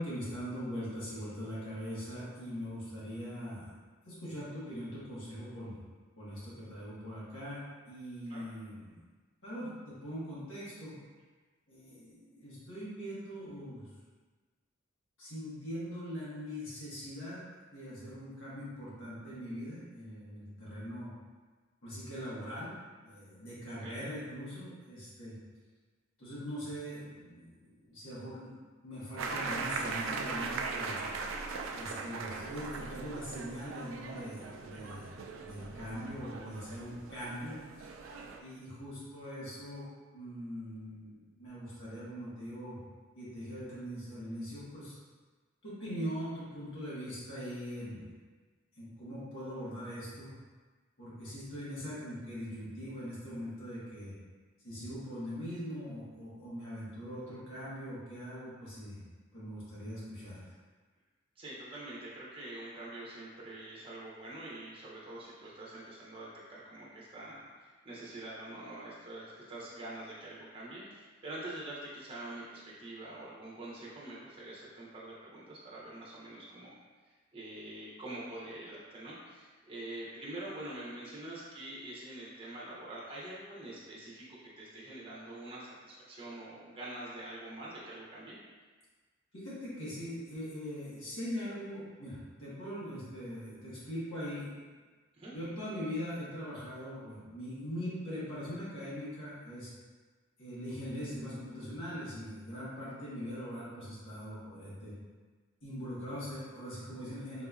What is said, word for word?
que me está dando vueltas y vueltas la cabeza y me gustaría escuchar tu opinión, tu consejo con, con esto que traigo por acá. Claro. Y claro, te pongo en contexto. Eh, estoy viendo, sintiendo la necesidad de hacer un cambio importante en mi vida, eh, en el terreno, así que laboral, eh, de carrera incluso. Este, entonces no sé si algo me falta las señales, ¿no? de, de, de cambio o de hacer un cambio, y justo eso mmm, me gustaría, como te digo y te dije al inicio, pues tu opinión, tu punto de vista ahí en, en cómo puedo abordar esto, porque si estoy en esa como que disyuntiva en este momento de que si sigo por donde mismo o, o me aventuro a otro cambio o qué hago, pues sí, pues me gustaría escucharte. Sí, totalmente. Creo que un cambio siempre es algo bueno, y sobre todo si tú estás empezando a detectar como que esta necesidad o no, estas, estas ganas de que algo cambie. Pero antes de darte quizá una perspectiva o algún consejo, me gustaría hacerte un par de preguntas para ver más o menos cómo, eh, cómo podría ayudarte, ¿no? Eh, primero, bueno, me mencionas que es en el tema laboral. ¿Hay algo en específico que te esté generando una satisfacción o ganas de algo más, de que algo cambie? Fíjate que sí, eh, eh, sí hay algo, mira, te, puedo, este, te explico ahí. Uh-huh. Yo toda mi vida he trabajado, bueno, mi, mi preparación académica es eh, de ingeniería de sistemas computacionales, y gran parte de mi vida laboral pues, ha estado este, involucrado, ahora sí como dicen, en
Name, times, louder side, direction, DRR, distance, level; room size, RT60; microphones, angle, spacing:
voice 1, 0.0-3.7 4.0-5.8 6.2-9.0 9.4-11.0 11.7-13.9 15.2-17.4 17.7-21.1 21.8-22.7 23.0-25.3 26.2-27.6 27.9-28.6 28.8-31.0 31.7-35.1 35.4-37.9 38.4-39.9 40.1-42.8 43.1-45.0 45.6-48.1 48.8-50.3 51.0-54.1 54.6-59.0 59.3-60.4 89.3-94.5 95.3-99.7 100.4-104.9 105.6-107.4, equal, 75° left, -10 dB, 1.4 m, -41 dB
sound 1, 29.2-38.4, right 4 dB, 85° right, 0.3 m, -39 dB
voice 2, 61.4-76.8 77.0-88.4 95.2-95.3, right 1 dB, 30° right, -6 dB, 0.9 m, -45 dB
4.0 x 2.7 x 2.4 m, 1.4 s
head